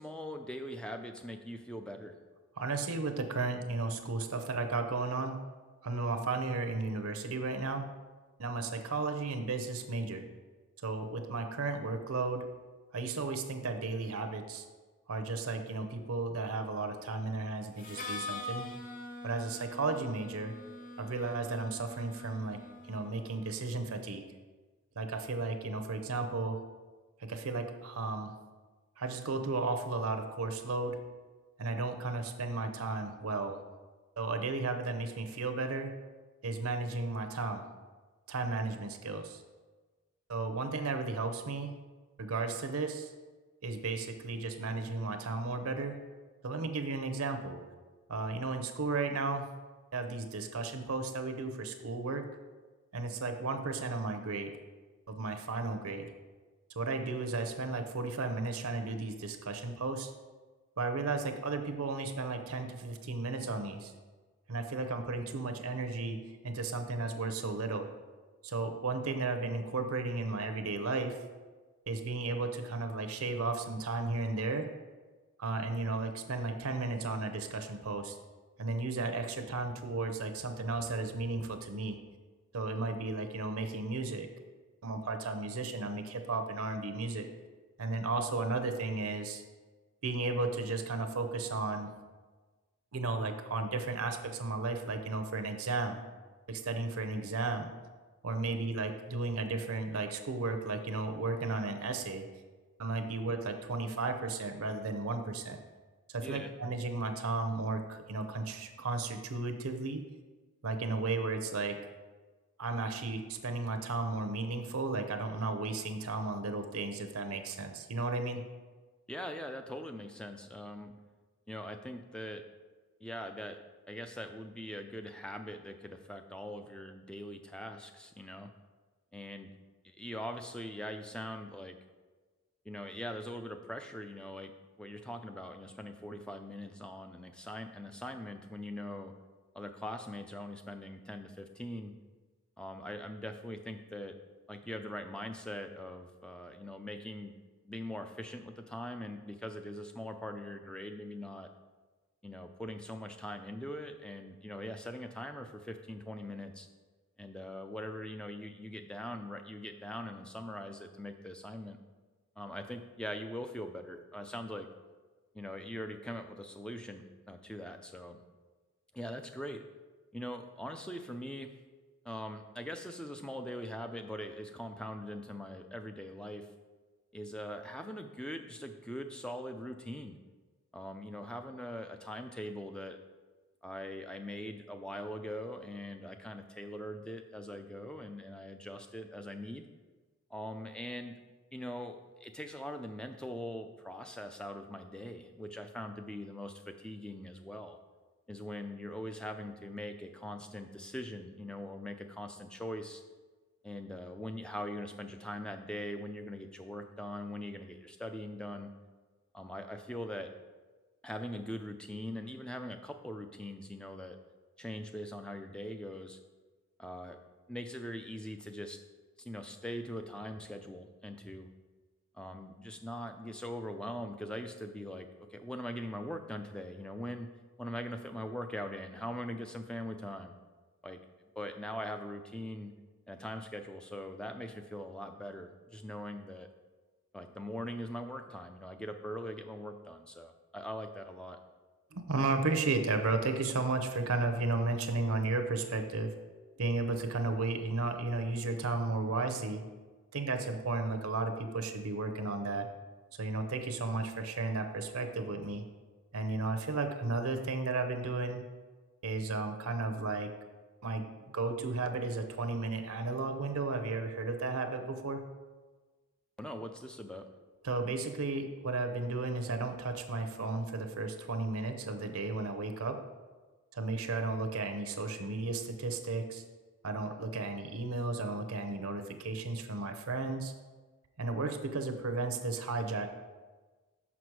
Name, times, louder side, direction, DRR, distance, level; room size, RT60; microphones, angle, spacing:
voice 1, 0.0-2.2 106.2-106.5 119.1-120.9 121.5-122.4 123.0-123.6 123.9-128.5 129.1-129.5 129.8-131.8 132.7-134.5 134.8-139.1 139.5-141.9 142.6-144.1 144.5-147.4 147.7-151.5 152.2-156.7 157.2-161.8 162.4-164.7 165.3-168.2 168.9-169.6 170.1-171.5 172.0-176.5 177.1-180.2 180.7-183.0 183.6-189.7 190.3-191.2 191.5-197.8 198.3-203.0 203.6-208.7 209.3-210.3 211.0-214.2 214.6-216.2 216.8-217.2 217.5-218.8 219.2-221.5 222.1-227.3 227.6-230.3 230.8-231.0 231.4-232.7 233.1-236.5 237.1-241.4 266.4-267.3, equal, 5° left, 6 dB, 0.4 m, -42 dB
voice 2, 2.6-5.4 5.8-7.9 8.4-10.3 10.8-12.5 12.9-14.6 15.1-18.7 19.2-20.5 21.0-22.6 22.9-24.2 25.0-26.6 27.2-28.3 29.0-31.0 31.6-33.6 34.2-35.9 36.4-37.7 38.3-39.4 40.3-41.7 42.2-43.1 43.6-46.0 46.4-47.6 48.1-49.5 49.9-52.2 52.9-54.5 55.1-56.1 56.8-60.1 60.8-63.9 64.5-66.2 66.4-67.9 68.4-71.2 71.9-74.7 75.4-78.2 78.6-82.0 82.5-84.3 84.8-87.3 87.8-89.4 90.0-91.9 92.9-96.0 96.5-97.7 98.2-102.3 102.8-105.6 106.1-110.1 110.6-111.8 112.6-118.4 241.9-246.1 246.6-249.6 250.1-252.7 253.2-255.6 256.1-258.4 259.0-260.3 260.8-265.2 267.6-273.0 273.7-276.4 276.8-280.5 281.2-283.1, right 3 dB, 85° right, 7 dB, 0.7 m, -34 dB
Harmonica, 17.8-23.5, left 2 dB, 40° left, 0.7 m, -44 dB
6.1 x 5.8 x 4.7 m, 1.3 s
head